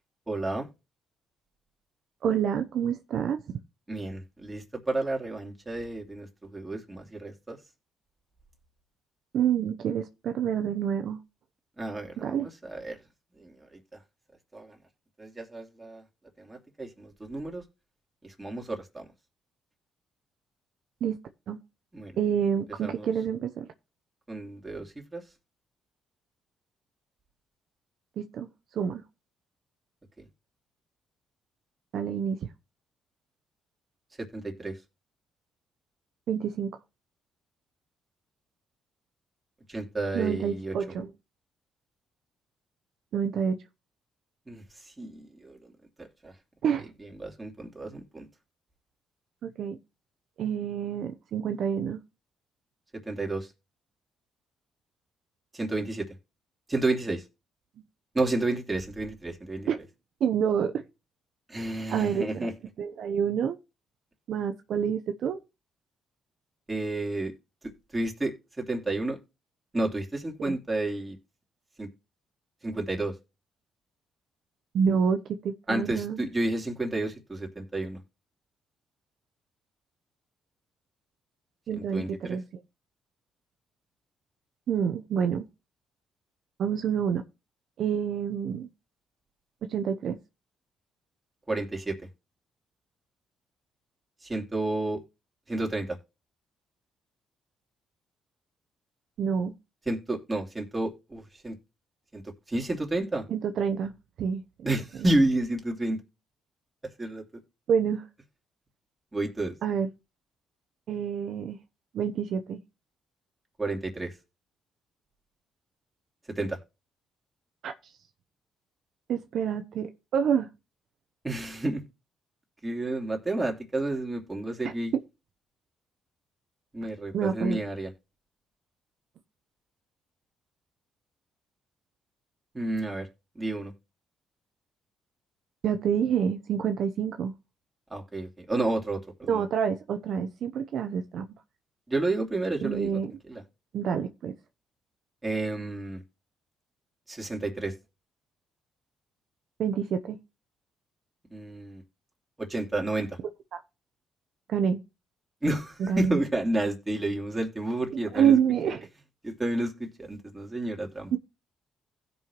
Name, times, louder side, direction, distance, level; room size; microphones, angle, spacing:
voice 1, 0.3-0.7 3.9-6.3 6.5-7.6 11.8-13.0 13.4-13.8 14.5-14.8 15.2-16.0 16.4-17.6 18.2-19.0 21.9-22.1 22.8-23.1 24.3-25.2 30.2-30.3 34.2-34.7 39.7-40.7 44.5-44.6 45.0-45.6 46.0-46.3 47.2-48.3 53.1-53.5 55.5-56.1 56.7-57.2 58.1-59.7 61.5-62.5 66.7-67.3 67.6-69.2 69.7-71.2 71.8-71.9 72.6-73.1 75.7-78.0 81.8-82.4 91.5-91.9 94.2-95.0 95.5-96.0 99.9-101.6 102.1-102.2 102.5-103.2 104.6-106.0 107.0-107.2 109.1-109.6 113.6-114.1 116.4-116.6 121.2-121.8 122.6-124.9 126.7-127.9 132.5-133.1 133.4-133.7 137.9-139.4 141.9-143.0 143.3-143.4 145.2-146.0 147.1-147.7 151.3-151.8 152.4-153.2 155.4-158.4 159.2-161.2, right 2 dB, 20° right, 2.6 m, -31 dB
voice 2, 2.2-3.4 9.3-11.2 12.2-12.5 21.0-21.2 21.5-21.6 22.2-23.7 28.2-28.5 28.7-29.0 31.9-32.4 36.3-36.8 40.1-41.1 43.1-43.6 46.6-46.9 49.4-49.8 50.4-52.0 59.7-59.8 60.2-60.8 61.9-62.5 62.8-63.6 64.3-65.4 70.4-70.6 74.7-76.2 81.7-82.4 84.7-85.4 86.6-87.2 87.8-88.7 89.6-90.2 99.2-99.5 103.3-103.9 104.2-104.7 107.7-108.0 109.6-109.9 110.9-111.6 111.9-112.6 117.6-117.7 119.1-120.5 127.1-127.6 135.6-137.3 139.3-141.3 142.6-143.1 143.7-144.3 149.6-150.2 153.5-153.6 154.5-154.8 155.8-156.2 157.9-158.9 161.1-161.2, right 7 dB, 70° right, 0.7 m, -27 dB
16.0 x 5.5 x 3.0 m
cardioid pair, 90°, 0 cm